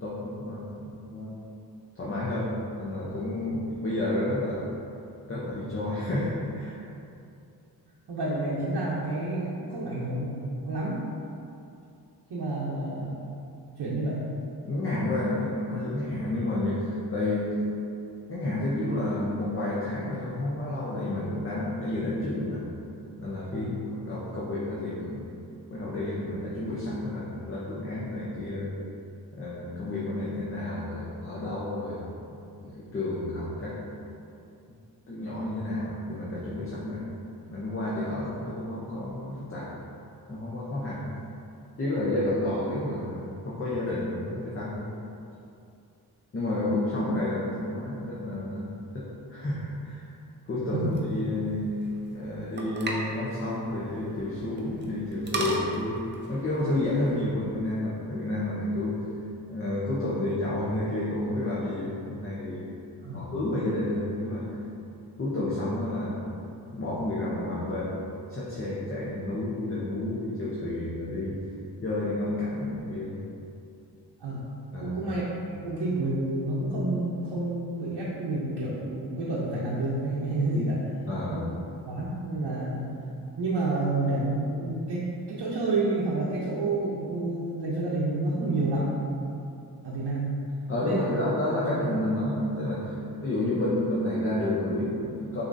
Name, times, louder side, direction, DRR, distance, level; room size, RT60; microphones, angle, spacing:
voice 1, 0.0-1.4 2.0-2.5 2.8-4.6 5.3-6.8 14.6-17.8 18.3-22.6 23.2-23.7 24.0-25.3 25.7-28.8 29.3-32.2 32.6-33.8 35.1-37.0 37.5-39.7 40.3-41.1 41.8-44.9 46.3-50.1 50.5-50.8 51.1-51.7 52.1-56.0 56.3-59.0 59.5-62.7 63.1-64.5 65.2-66.3 66.7-67.9 68.3-71.4 71.8-73.3 74.7-75.0 81.1-81.4 90.7-95.4, left 1 dB, 35° left, -8 dB, 0.7 m, -30 dB
voice 2, 8.1-10.4 10.6-11.0 12.3-13.2 13.8-14.2 23.5-23.7 50.7-50.9 63.0-63.2 74.2-74.4 74.8-75.2 75.5-80.8 81.3-81.5 81.9-82.9 83.4-88.9 89.8-90.4 90.8-91.2, right 2 dB, 80° right, -7 dB, 0.7 m, -29 dB
sound 1, 50.8-57.2, right 1 dB, 30° right, 0.5 m, -37 dB
6.6 x 2.7 x 2.6 m, 2.7 s
wide cardioid pair, 115°, 39 cm